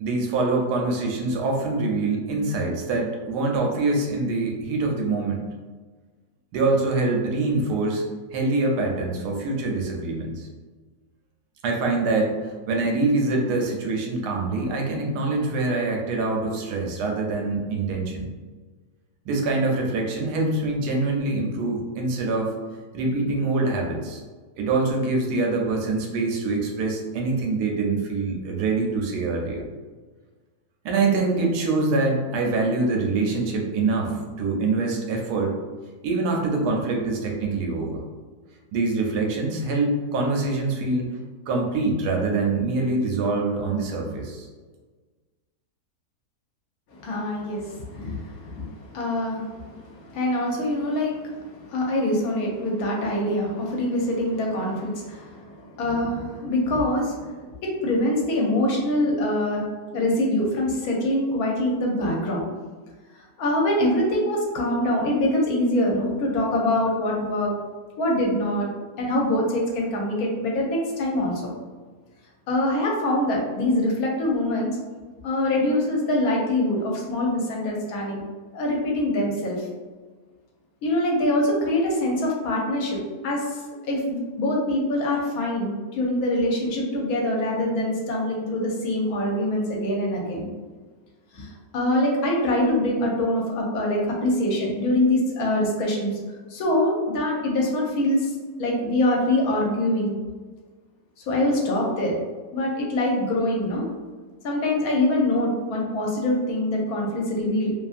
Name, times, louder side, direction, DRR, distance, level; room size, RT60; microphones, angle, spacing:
voice 1, 0.0-5.4 6.5-8.0 8.3-10.5 11.6-18.3 19.3-22.5 22.9-24.2 24.6-29.6 30.8-35.5 36.0-38.0 38.7-41.1 41.5-44.4, right 3 dB, 90° right, 0 dB, 1.2 m, -24 dB
voice 2, 46.9-59.7 59.9-62.4 63.4-67.5 68.0-68.7 69.0-71.5 72.5-74.7 75.2-78.2 78.5-79.7 80.8-83.6 83.9-90.5 91.3-96.2 96.5-98.3 98.6-100.1 101.3-102.1 102.5-103.8 104.4-107.7, left 1 dB, 70° left, -2 dB, 1.1 m, -24 dB
2.8 x 2.5 x 2.4 m, 1.4 s
omnidirectional pair, 1.7 m